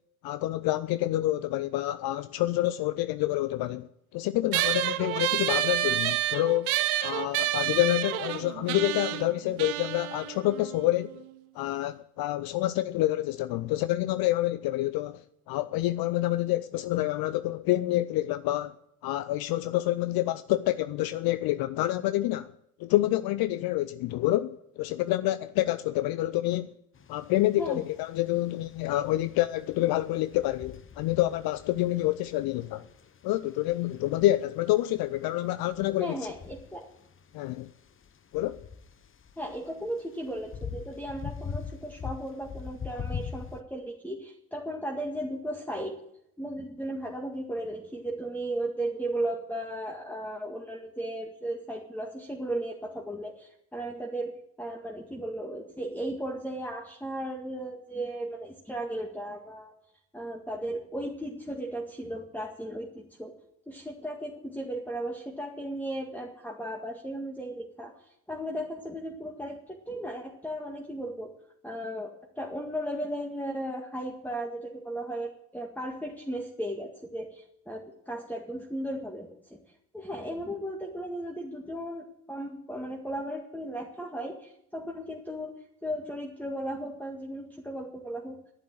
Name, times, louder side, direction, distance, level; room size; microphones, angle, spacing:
voice 1, 0.2-6.7 7.0-11.2 11.5-18.7 19.0-22.5 22.8-26.7 27.1-32.8 33.2-36.2 37.3-37.7 38.3-38.6, left 15 dB, 55° left, 0.6 m, -28 dB
sound 1, 4.5-11.3, right 14 dB, 75° right, 0.8 m, -29 dB
sound 2, 26.9-43.6, left 6 dB, 30° left, 0.9 m, -44 dB
voice 2, 36.0-36.9 39.4-45.9 46.4-59.7 60.1-63.3 63.7-67.9 68.3-71.3 71.6-79.6 79.9-85.5 85.8-88.4, right 1 dB, 5° left, 2.0 m, -36 dB
11.5 x 9.2 x 9.0 m
figure-of-eight pair, 50°, 44 cm